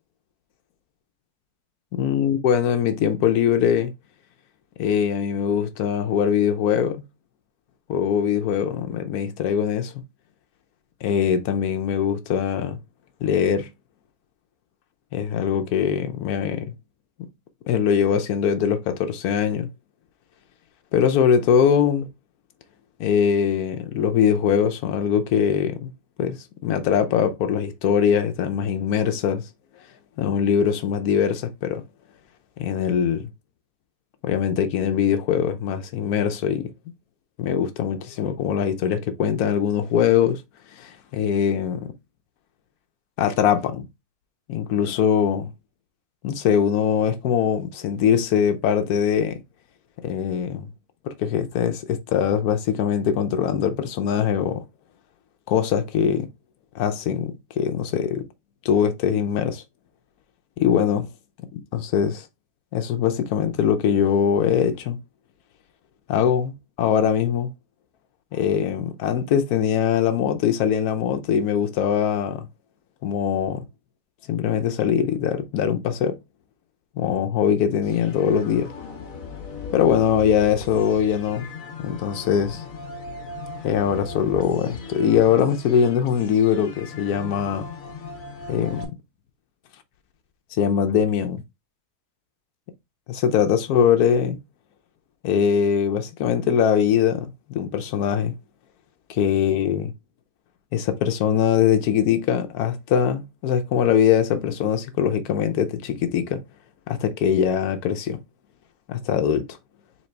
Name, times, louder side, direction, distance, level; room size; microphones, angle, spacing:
voice 1, 1.9-3.9 4.8-7.0 7.9-9.9 11.0-12.8 13.2-13.7 15.1-16.7 17.7-19.7 20.9-22.1 23.0-25.9 26.2-29.4 30.2-31.8 32.6-33.3 34.2-36.7 37.4-40.4 40.8-41.9 43.2-43.9 44.5-45.5 46.2-49.4 50.0-50.7 51.0-54.6 55.5-56.3 56.7-58.2 58.6-59.6 60.6-61.1 61.5-62.3 62.7-65.0 66.1-67.5 68.3-72.5 73.0-73.7 74.3-76.2 77.0-78.7 79.7-81.5 81.8-82.6 83.6-87.7 88.5-88.9 90.6-91.4 93.1-94.4 95.2-98.4 99.1-99.9 100.7-106.4 106.9-108.2 108.9-109.5, left 8 dB, 80° left, 1.2 m, -22 dB
sound 1, 77.8-88.8, left 4 dB, 65° left, 1.4 m, -38 dB
4.1 x 3.2 x 3.2 m
omnidirectional pair, 1.6 m